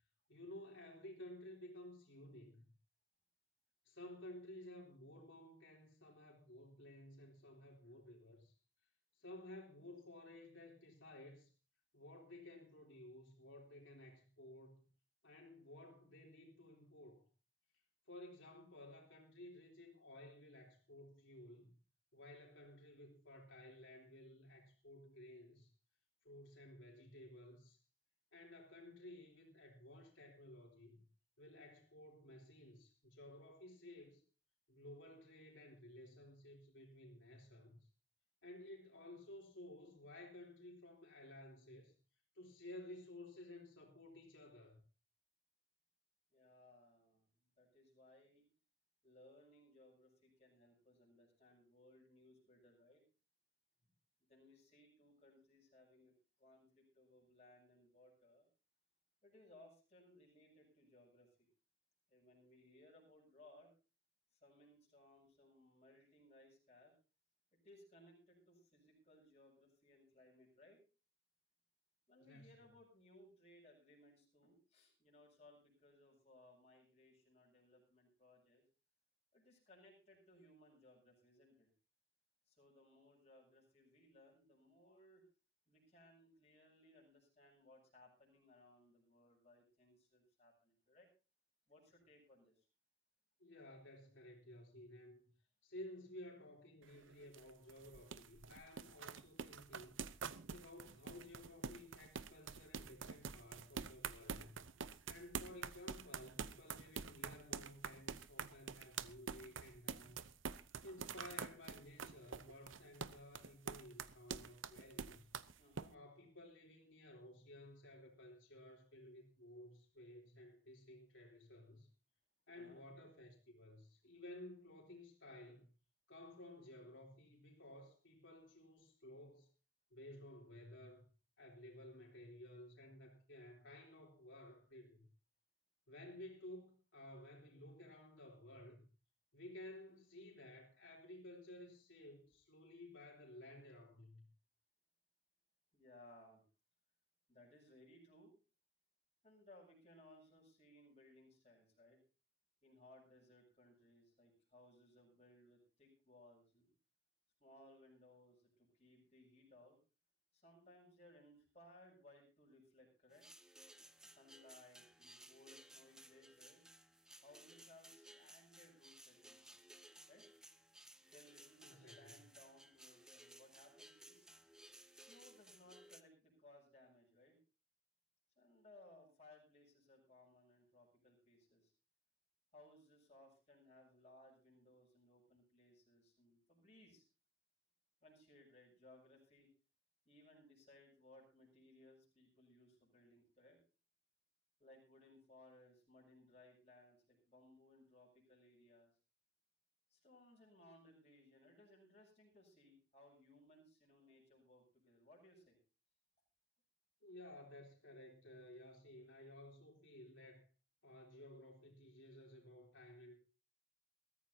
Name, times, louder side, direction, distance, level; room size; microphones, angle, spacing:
voice 1, 0.3-2.7 3.8-8.5 9.1-11.5 11.9-14.8 15.2-17.3 18.1-21.7 22.1-25.7 26.2-27.8 28.3-31.0 31.4-34.2 34.7-37.9 38.4-41.9 42.3-44.8 72.2-72.5 93.4-95.2 95.6-104.6 105.1-110.3 110.8-115.3 115.9-121.9 122.5-125.7 126.1-129.5 129.9-131.1 131.4-135.1 135.9-138.9 139.3-144.2 171.6-172.2 207.0-210.4 210.8-213.2, left 1 dB, 80° left, 3.6 m, -56 dB
voice 2, 46.3-47.3 47.6-48.5 49.0-53.0 54.3-56.1 56.4-58.4 59.2-61.5 62.1-63.7 64.3-66.9 67.5-70.8 72.1-78.6 79.3-81.7 82.5-85.2 85.7-91.1 91.7-92.6 115.6-116.0 122.5-122.9 145.7-146.4 147.3-148.3 149.2-152.0 152.6-156.7 157.4-159.8 160.3-163.3 164.0-166.6 167.2-169.6 170.1-170.2 171.1-174.3 174.9-177.4 178.4-181.7 182.5-187.0 188.0-189.5 190.1-193.6 194.6-198.9 199.9-205.6, left 1 dB, 35° left, 7.8 m, -65 dB
sound 1, 96.8-115.9, right 6 dB, 85° right, 0.8 m, -47 dB
sound 2, 163.1-176.0, right 1 dB, 5° right, 0.6 m, -61 dB
22.0 x 14.5 x 2.8 m
head